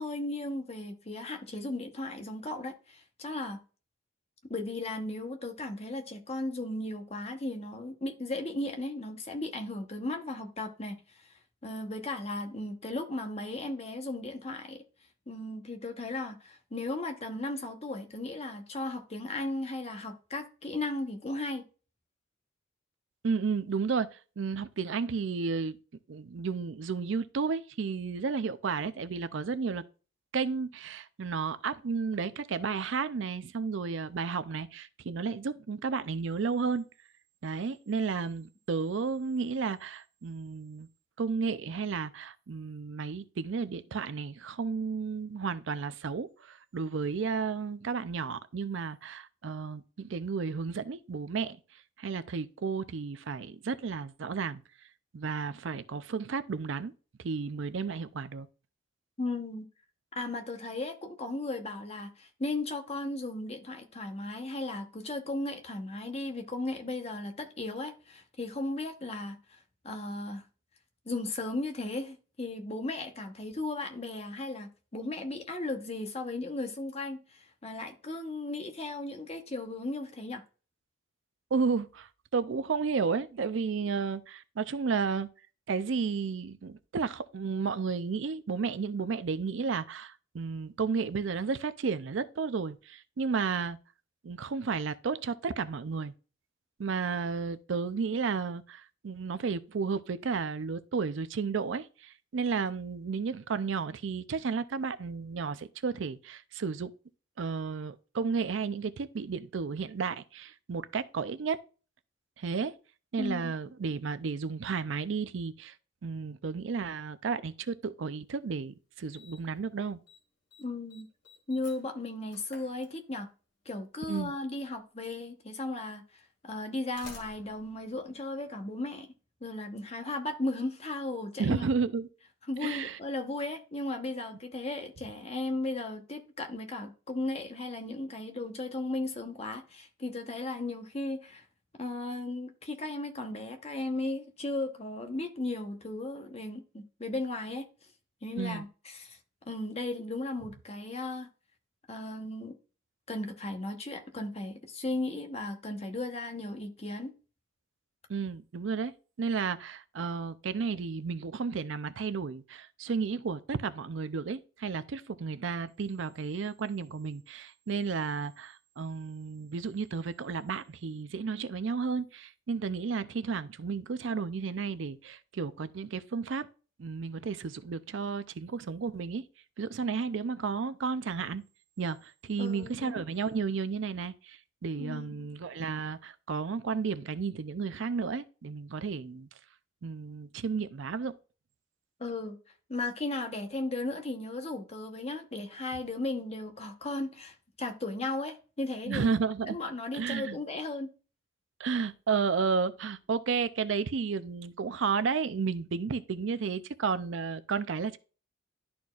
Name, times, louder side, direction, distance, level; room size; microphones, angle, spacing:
voice 1, 0.0-3.6 4.5-11.0 11.6-14.8 15.3-21.6 59.2-59.7 60.1-69.4 69.8-70.4 71.1-80.4 113.2-113.5 120.6-121.1 121.5-123.3 123.7-129.1 129.4-131.7 132.5-141.4 141.7-147.7 148.2-149.2 149.5-151.3 151.9-152.5 153.1-157.1 182.4-183.0 184.8-185.3 192.0-192.4 192.7-199.1 199.5-200.9, left 2 dB, 30° left, 0.9 m, -36 dB
voice 2, 23.2-25.8 26.1-29.8 30.3-36.9 37.4-40.9 41.2-51.6 52.0-54.6 55.1-56.9 57.2-58.5 81.5-85.3 85.7-93.8 94.2-96.1 96.8-106.9 107.4-111.6 112.4-112.7 113.1-115.7 116.0-120.0 124.1-124.3 131.4-132.1 132.6-133.0 148.4-148.6 158.1-158.9 159.2-176.5 176.8-179.2 179.6-181.4 181.8-189.3 189.8-191.2 198.9-199.6 199.9-200.4 201.6-208.0, right 5 dB, 70° right, 0.5 m, -32 dB
Slam, 118.3-118.4 119.1-119.6 119.9-120.2 120.5-123.4 124.6-124.7 125.5-125.6 126.6-128.9, left 3 dB, 60° left, 2.0 m, -52 dB
12.0 x 4.3 x 2.4 m
head